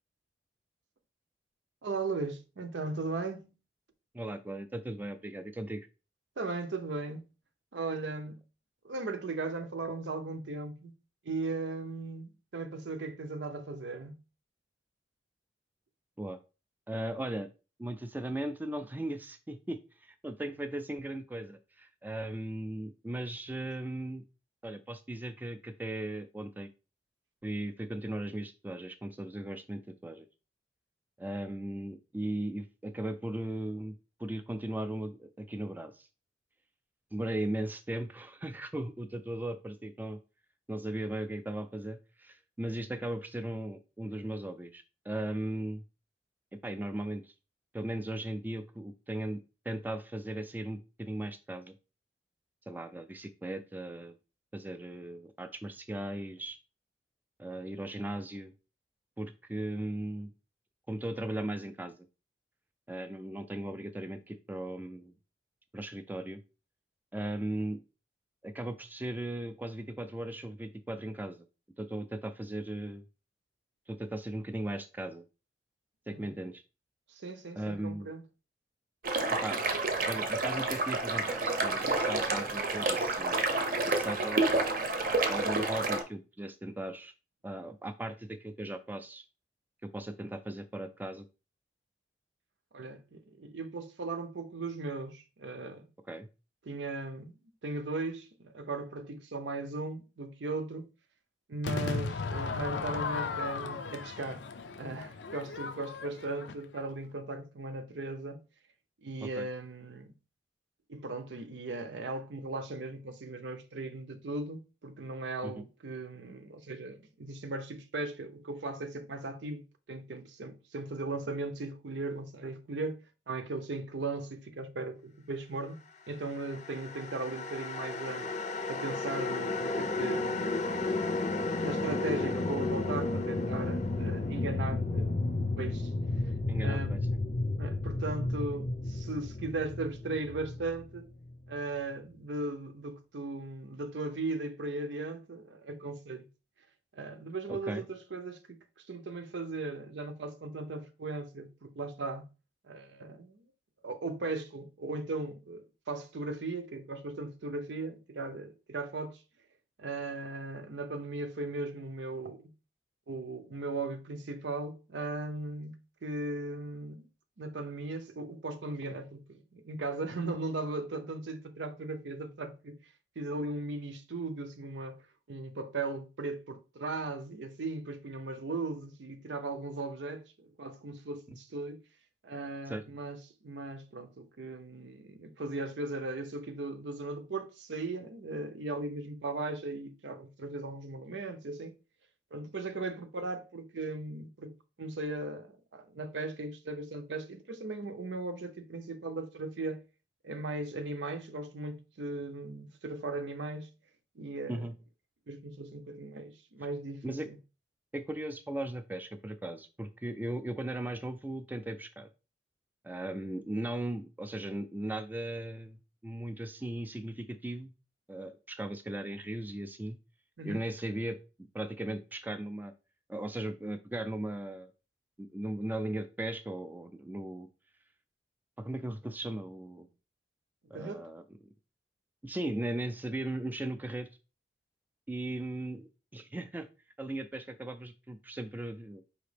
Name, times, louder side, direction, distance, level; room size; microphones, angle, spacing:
voice 1, 1.8-3.5 6.4-7.3 7.7-8.4 8.8-11.0 11.2-14.2 76.1-76.3 77.1-78.2 92.7-95.9 96.6-97.4 97.6-100.9 101.5-104.5 104.7-108.4 109.0-110.1 110.9-128.3 128.7-130.7 131.6-135.1 135.4-135.9 136.6-137.0 137.6-141.1 141.5-146.3 146.9-152.3 152.6-153.4 153.8-159.2 159.8-162.5 163.1-167.1 167.4-172.8 173.2-175.0 175.3-181.8 182.2-191.7 192.3-199.8 200.2-203.7 204.2-204.6 205.3-207.4 220.4-220.6 230.7-231.0, right 3 dB, 90° right, 0.6 m, -38 dB
voice 2, 4.1-5.9 16.2-16.4 16.9-17.5 17.8-24.2 24.6-26.7 27.4-30.3 31.2-36.1 37.1-40.2 40.7-45.8 46.6-47.3 47.7-49.4 49.7-51.7 52.7-54.2 54.5-56.6 57.4-58.5 59.2-60.3 60.9-62.1 62.9-65.2 65.7-66.4 67.1-67.8 68.4-71.5 71.8-73.0 73.9-75.2 76.1-76.6 77.6-78.1 79.3-79.6 80.1-83.4 83.8-84.4 85.3-87.1 87.4-89.2 89.8-91.3 96.1-96.3 109.2-109.5 115.4-115.6 136.5-137.0 147.5-147.8 182.7-182.8 204.5-204.7 207.0-207.3 207.9-212.1 212.8-217.7 218.1-220.0 220.4-221.2 221.5-222.7 223.1-224.7 225.2-227.5 228.6-229.9 230.7-231.2 232.2-234.1 235.1-236.7 237.0-239.0, right 1 dB, 10° right, 0.3 m, -37 dB
sound 1, 79.0-86.0, right 3 dB, 50° right, 0.7 m, -29 dB
Crowd / Fireworks, 101.6-106.9, left 5 dB, 90° left, 0.5 m, -36 dB
sound 2, 126.4-141.6, left 2 dB, 40° left, 0.5 m, -33 dB
5.0 x 2.8 x 3.3 m
head